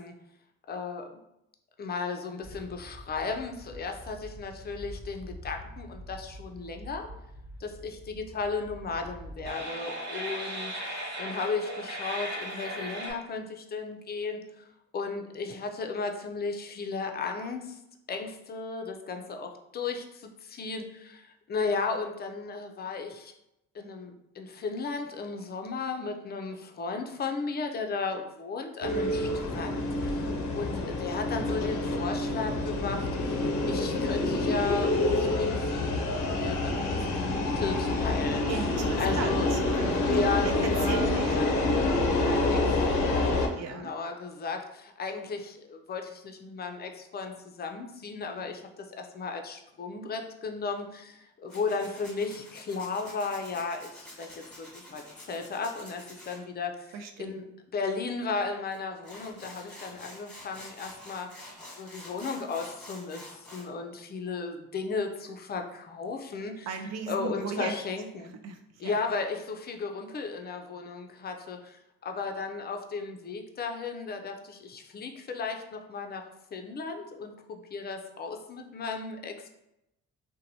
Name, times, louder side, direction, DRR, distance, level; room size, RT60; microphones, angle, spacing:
voice 1, 0.7-1.0 1.8-5.6 6.6-7.1 8.3-10.7 11.2-11.6 12.0-13.4 13.7-14.3 14.9-17.6 18.1-18.8 19.4-19.5 19.7-19.9 20.6-20.8 21.5-23.1 23.8-24.0 24.4-29.1 29.6-29.8 30.6-30.7 31.0-33.0 33.7-34.9 35.4-36.5 36.8-37.7 38.0-38.4 39.0-39.5 40.1-41.1 41.4-41.5 42.2-42.4 43.1-43.3 43.8-44.6 45.0-45.4 45.9-46.0 46.5-47.3 47.6-48.5 49.2-50.8 51.5-52.3 52.7-53.8 55.3-56.0 56.3-56.7 57.2-57.4 57.7-59.3 60.2-61.3 61.8-63.2 63.5-65.1 65.5-65.6 66.0-66.5 67.1-68.0 68.8-69.4 69.7-71.0 71.2-71.6 72.2-74.3 74.9-75.1 75.3-75.6 75.9-76.2 76.5-76.9 77.2-77.3 77.7-79.3, left 4 dB, 35° left, 4 dB, 0.4 m, -34 dB
sound 1, 2.4-13.1, right 1 dB, 35° right, 1.1 m, -40 dB
sound 2, 28.8-43.5, left 2 dB, 85° left, 0.5 m, -27 dB
voice 2, 38.5-40.1 40.4-41.5 43.6-43.9 56.9-57.4 66.7-67.7 68.4-69.0, right 5 dB, 60° right, 6 dB, 0.5 m, -36 dB
Tools, 51.5-56.4 58.7-58.8 59.0-63.7, left 1 dB, 5° left, 1.2 m, -48 dB
2.9 x 2.2 x 2.7 m, 0.86 s
supercardioid pair, 75°, 30 cm